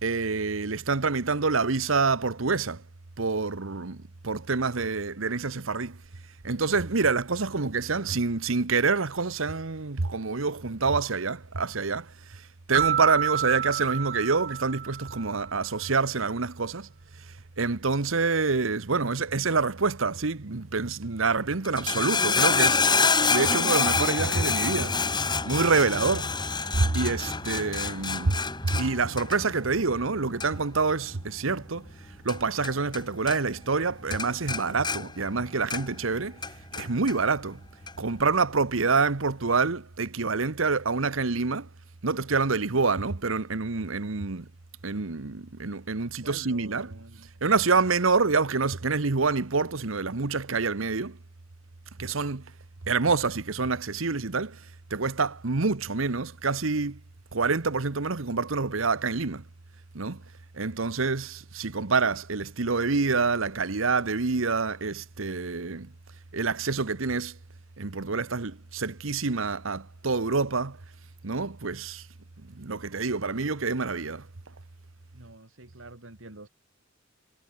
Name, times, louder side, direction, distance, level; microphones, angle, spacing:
voice 1, 0.0-2.8 3.2-6.0 6.4-12.4 12.7-16.9 17.6-22.8 23.3-25.0 25.4-26.3 26.7-31.9 32.2-36.4 36.7-37.6 38.0-41.7 42.0-44.5 44.8-46.9 47.2-51.2 52.0-52.4 52.9-54.6 54.9-57.0 57.3-59.4 59.9-60.2 60.5-65.9 66.3-67.4 67.8-70.8 71.2-72.0 72.5-74.3, right 4 dB, 85° right, 1.1 m, -27 dB
sound 1, 12.7-15.5, right 9 dB, 50° right, 0.7 m, -29 dB
sound 2, 21.6-33.0 33.3-33.8 34.1-36.1 36.4-37.2 37.9-38.0, left 4 dB, 20° left, 2.4 m, -27 dB
voice 2, 46.2-47.2 75.1-76.5, right 2 dB, 70° right, 3.1 m, -46 dB
head